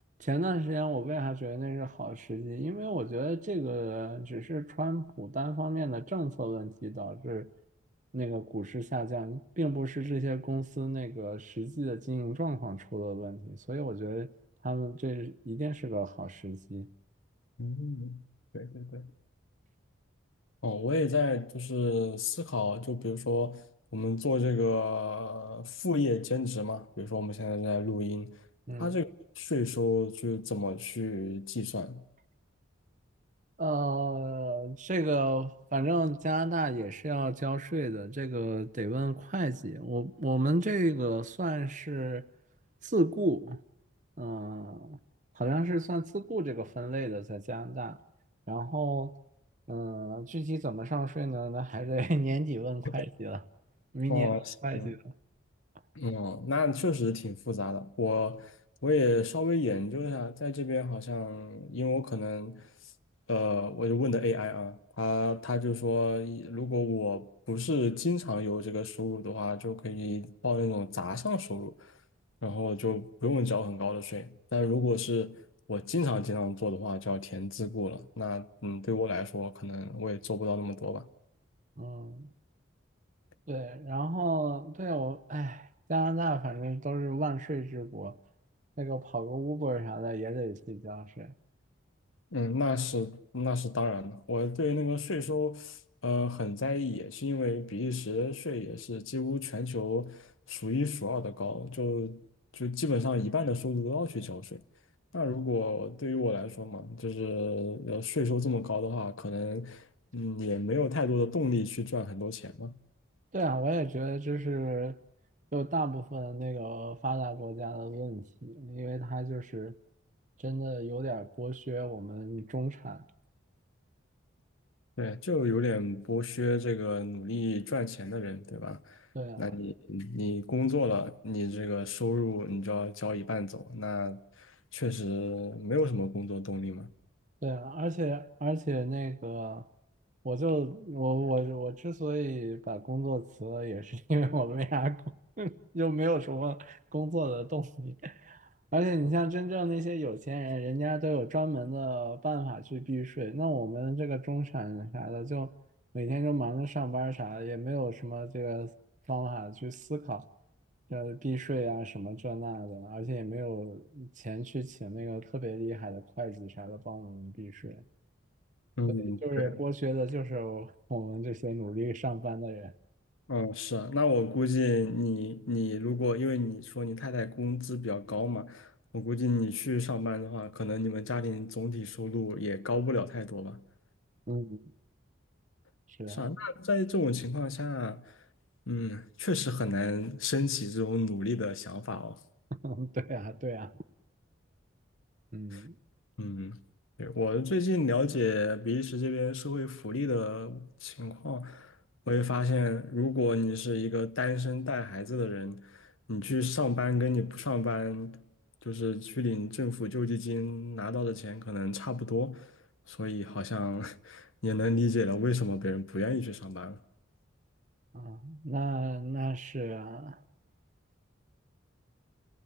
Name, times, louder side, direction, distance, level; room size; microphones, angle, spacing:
voice 1, 0.2-7.5 8.1-14.3 14.6-16.9 28.7-29.0 33.6-42.3 42.8-43.6 44.2-45.0 45.4-48.0 48.5-49.2 49.7-53.4 53.9-54.3 54.6-55.1 81.8-82.3 83.5-88.2 88.8-91.3 113.3-115.0 115.5-119.7 120.4-123.0 129.1-129.5 137.4-139.7 140.2-145.0 145.4-155.5 155.9-158.7 159.1-160.3 160.9-167.8 169.2-172.7 184.3-184.6 186.0-186.3 192.5-193.7 195.3-195.8 217.9-220.2, right 2 dB, 40° right, 1.0 m, -33 dB
voice 2, 17.6-18.3 18.5-19.1 20.6-23.7 23.9-28.4 28.8-32.0 52.8-52.9 54.1-54.9 55.9-58.5 58.8-62.7 63.3-71.7 72.4-75.4 75.7-81.1 92.3-95.8 96.0-102.2 102.5-104.6 105.1-109.8 110.1-112.8 125.0-129.0 129.4-134.2 134.7-136.9 168.8-169.5 173.3-183.6 186.1-188.0 188.7-192.2 195.5-195.6 196.2-196.6 197.0-201.7 202.1-208.2 208.6-212.5 212.9-216.8, left 3 dB, 85° left, 1.2 m, -31 dB
30.0 x 18.5 x 8.9 m
head